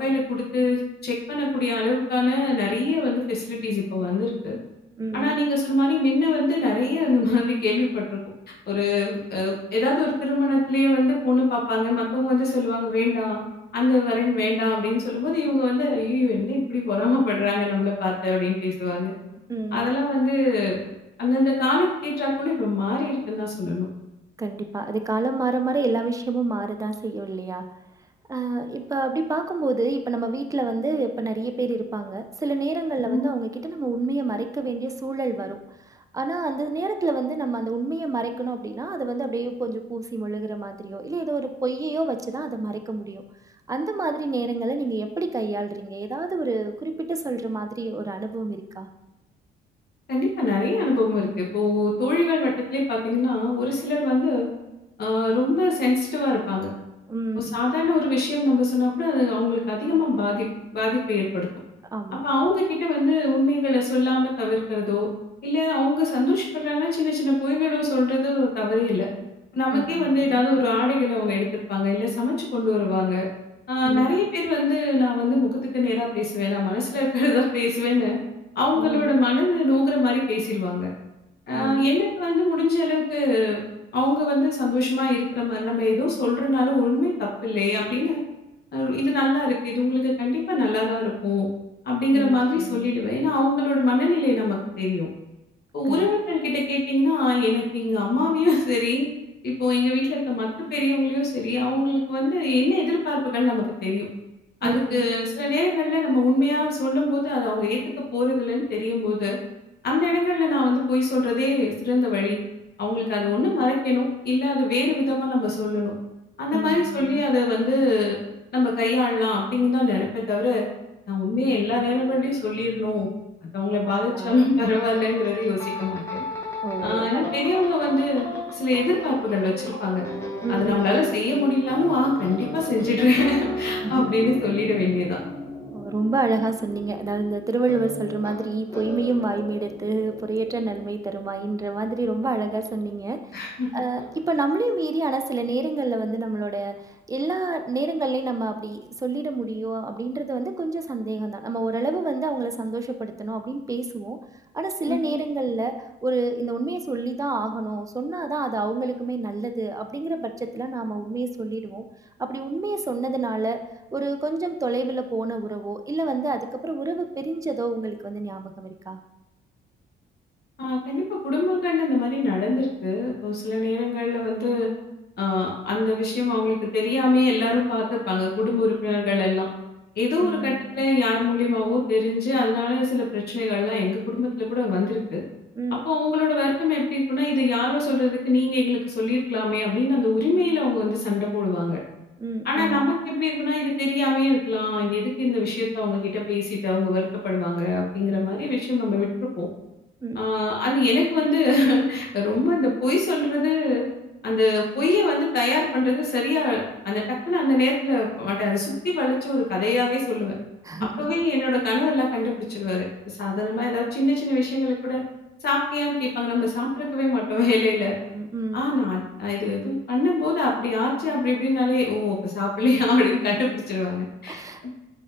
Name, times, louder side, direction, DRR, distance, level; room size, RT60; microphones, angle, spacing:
voice 1, 0.0-4.6 5.1-8.2 8.7-13.4 13.7-19.1 19.7-20.8 21.2-23.8 33.0-33.2 50.1-54.5 55.0-56.7 57.3-60.5 60.7-61.5 62.2-65.1 65.4-69.1 69.5-73.2 73.7-78.2 78.5-80.9 81.5-83.6 83.9-88.2 88.7-91.5 91.9-95.1 95.7-99.1 99.4-104.0 104.6-109.4 109.8-112.4 112.8-115.9 116.4-118.2 118.5-120.6 121.1-123.1 123.5-126.2 126.8-130.0 130.5-135.2 143.3-143.7 154.9-155.2 170.6-174.7 175.2-179.5 180.0-185.2 185.8-191.8 192.4-199.5 200.1-203.9 204.2-210.3 211.0-215.0 215.4-218.0 218.5-224.7, left 2 dB, 55° left, -2 dB, 0.9 m, -23 dB
voice 2, 5.0-5.4 19.3-19.9 24.4-27.7 28.3-35.6 35.9-43.2 43.7-48.9 57.1-57.6 61.9-62.2 69.7-70.4 73.8-74.2 78.7-79.2 81.5-81.9 92.1-93.0 95.8-96.1 104.6-105.0 116.5-117.2 123.8-124.5 126.6-127.3 130.4-130.9 133.8-134.1 135.7-143.3 143.7-154.2 154.5-161.8 162.2-163.6 163.9-169.0 180.2-180.8 185.6-185.8 192.2-192.9 200.0-200.2 210.6-211.1 218.1-218.7 224.3-224.7, right 3 dB, 15° right, 7 dB, 0.4 m, -28 dB
sound 1, 124.6-143.1 143.9-144.2, left 1 dB, 15° left, 0.7 m, -35 dB
4.1 x 3.6 x 2.5 m, 0.99 s
cardioid pair, 90°, 20 cm